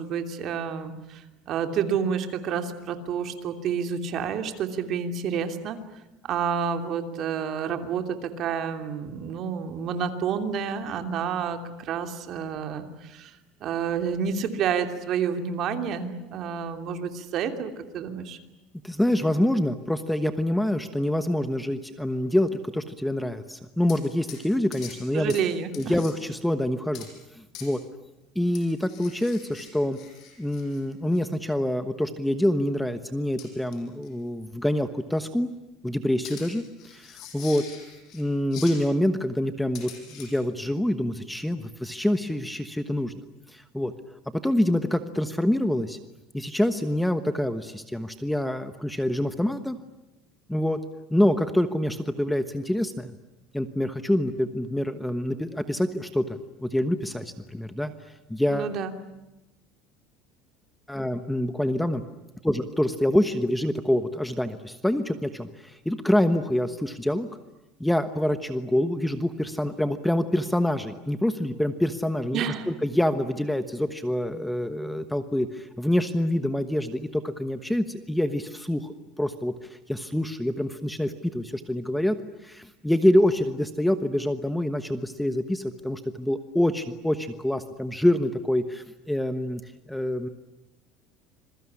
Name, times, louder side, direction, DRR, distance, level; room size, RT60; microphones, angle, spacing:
voice 1, 0.0-5.8 6.2-18.4 25.1-26.0 58.5-58.9 72.3-72.7, right 7 dB, 45° right, 7 dB, 2.9 m, -29 dB
voice 2, 18.8-25.3 25.8-27.1 27.3-27.8 28.3-30.0 30.4-35.5 35.8-37.6 38.1-43.9 44.3-46.0 46.3-49.8 50.5-50.8 51.1-53.2 53.5-57.9 58.3-58.7 60.9-62.0 62.4-67.3 67.8-82.2 82.4-89.6 89.9-90.3, left 1 dB, 5° left, 10 dB, 1.2 m, -26 dB
sound 1, 23.9-24.0 24.3-24.4 24.7-25.0 25.3-25.5 25.7-26.2 26.9-27.1 27.5-27.7 28.5-30.8 31.1-31.2 33.4-33.8 34.0-34.1 36.2-38.2 38.5-38.8 39.7-40.3, left 8 dB, 55° left, 7.7 m, -44 dB
27.5 x 22.0 x 9.9 m, 0.97 s
cardioid pair, 145°, 0 cm